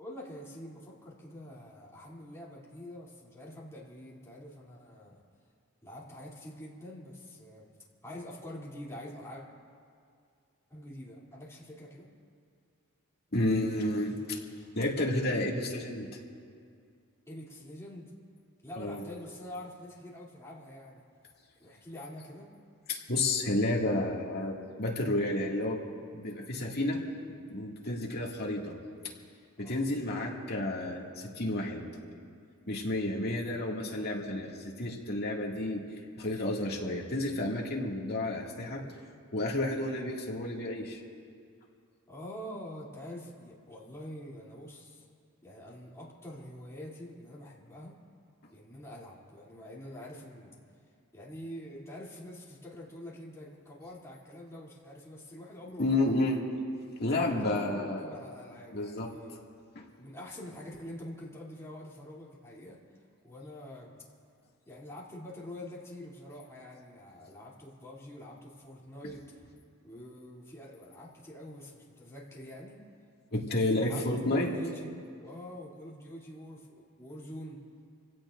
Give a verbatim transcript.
بقول لك يا ياسين، بفكر كده احمل لعبه جديده بس مش عارف ابدا بايه. انت عارف انا لعبت حاجات كتير جدا بس عايز افكار جديده، عايز العاب جديده. ما عندكش فكره كده؟ مم. لعبت قبل كده ايبكس ليجند. ايبكس ليجند؟ لا ما اه. لعبتهاش، بس انا اعرف ناس كتير قوي بتلعبها يعني. احكي لي عنها كده. بص، هي اللعبة باتل رويال، يعني اللي هو بيبقى في سفينة وبتنزل كده في خريطة. اه. بتنزل معاك آه، ستين واحد، مش مية. مية ده لو مثلا لعبة تانية، ستين عشان اللعبة دي خريطة أصغر شوية. بتنزل في أماكن وبتدور على أسلحة، وآخر واحد هو اللي بيكسب، هو اللي بيعيش. اه انت عارف يا- والله انا بص، يعني انا من اكتر هواياتي اللي انا بحبها ان انا العب. يعني مع ان انا عارف ان، يعني انت عارف في ناس بتفتكرك تقول لك إيه، انت كبرت على الكلام ده ومش عارف ايه، بس الواحد عمره ما كبر يعني. م-م. عمره لعب عمره ما كبر على الالعاب بالظبط. يعني. من احسن الحاجات اللي انت ممكن تقضي فيها وقت فراغك الحقيقه. وانا يعني لعبت الباتل رويال ده كتير بصراحه، يعني لعبته في بابجي ولعبته في فورتنايت وفي العاب كتير قوي بس مش متذكر يعني. كنت بس لعيب ولعبت كول اوف فورتنايت. ديوتي، اه وكول اوف ديوتي وور وور زون.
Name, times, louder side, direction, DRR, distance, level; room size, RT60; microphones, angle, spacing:
voice 1, 0.0-5.2 5.8-7.7 8.0-9.4 10.7-12.1 17.3-18.1 18.6-21.0 21.6-22.5 27.8-28.1 29.6-29.9 42.1-45.1 45.4-48.0 48.5-50.5 51.1-56.4 57.2-59.3 60.0-62.8 63.2-64.0 64.7-69.2 69.8-72.8 73.4-74.9 75.2-77.6, left 1 dB, 15° left, -6 dB, 2.9 m, -46 dB
voice 2, 13.3-14.4 14.7-16.1 18.8-19.0 22.9-25.8 26.1-27.0 27.5-28.7 29.6-31.9 32.7-35.8 36.2-38.8 39.3-41.0 55.8-56.4 57.0-58.1 58.7-59.1 59.7-59.8 73.3-74.5, left 1 dB, 45° left, -2 dB, 2.2 m, -31 dB
28.0 x 16.5 x 2.6 m, 2.3 s
head